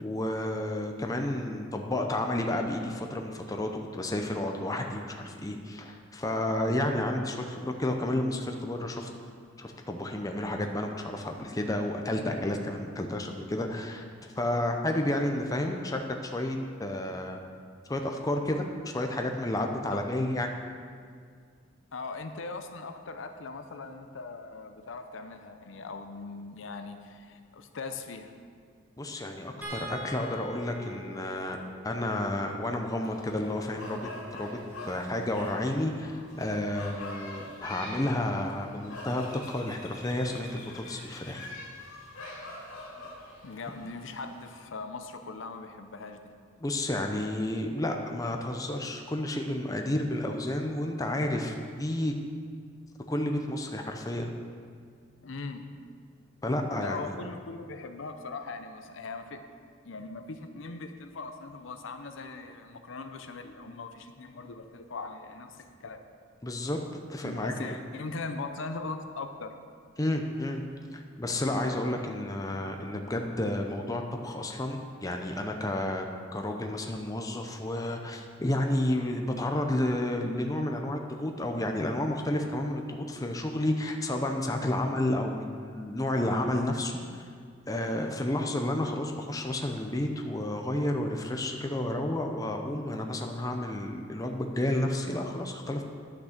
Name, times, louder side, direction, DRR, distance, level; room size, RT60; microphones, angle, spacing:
voice 1, 0.0-9.1 9.6-14.0 14.4-17.4 17.9-18.6 18.9-20.5 29.0-31.6 31.8-34.6 34.9-41.5 46.6-52.1 53.1-54.3 56.4-57.1 66.4-67.5 70.0-70.6 70.9-76.1 76.3-87.2 87.7-95.8, left 1 dB, 15° left, 3 dB, 0.6 m, -31 dB
voice 2, 21.9-28.4 43.4-46.3 47.1-47.2 55.2-55.9 56.8-59.4 59.8-66.0 67.2-69.5, left 3 dB, 70° left, 7 dB, 0.7 m, -40 dB
sound 1, 29.6-35.9 37.5-37.6 38.0-38.1, equal, 10° right, 1.8 m, -47 dB
sound 2, 33.0-44.6, left 2 dB, 85° left, 2.6 m, -44 dB
10.5 x 6.0 x 6.6 m, 2.1 s
head